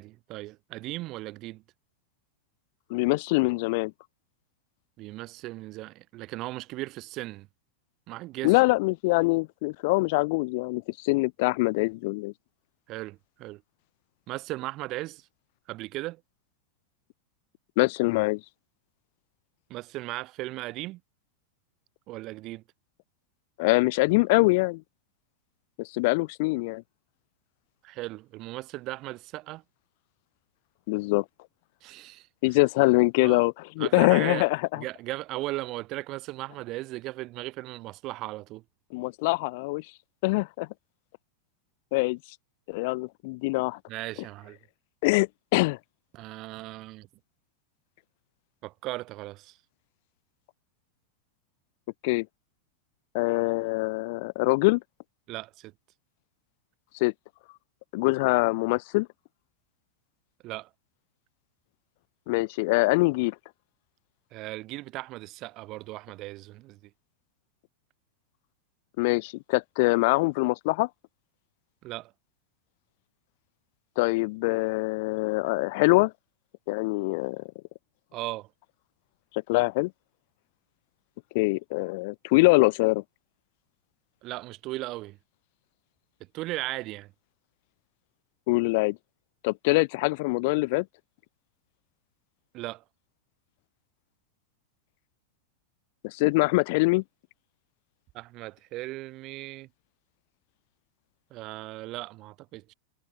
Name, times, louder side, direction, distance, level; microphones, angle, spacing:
voice 1, 0.0-1.6 5.0-7.5 8.1-8.6 12.9-13.6 14.3-15.3 15.7-16.2 19.7-21.0 22.1-22.6 27.8-29.6 31.8-32.6 33.2-33.4 33.8-34.5 34.7-38.6 43.9-44.6 46.1-47.1 48.6-49.6 55.3-55.7 60.4-60.7 64.3-66.9 71.8-72.1 78.1-78.5 84.2-85.2 86.3-87.1 92.5-92.8 98.1-99.7 101.3-102.7, right 19 dB, 40° right, 2.3 m, -37 dB
voice 2, 2.9-3.9 8.4-12.3 17.8-18.4 23.6-24.8 25.8-26.8 30.9-31.2 32.4-34.6 38.9-39.9 40.2-40.7 41.9-42.2 42.7-43.8 45.0-45.8 52.0-52.3 53.1-54.8 57.0-57.1 57.9-59.1 62.3-63.3 69.0-70.9 74.0-76.1 76.7-77.4 79.3-79.9 81.3-83.0 88.5-89.0 89.4-90.9 96.0-97.0, left 25 dB, 50° left, 0.7 m, -24 dB
figure-of-eight pair, 90°, 0 cm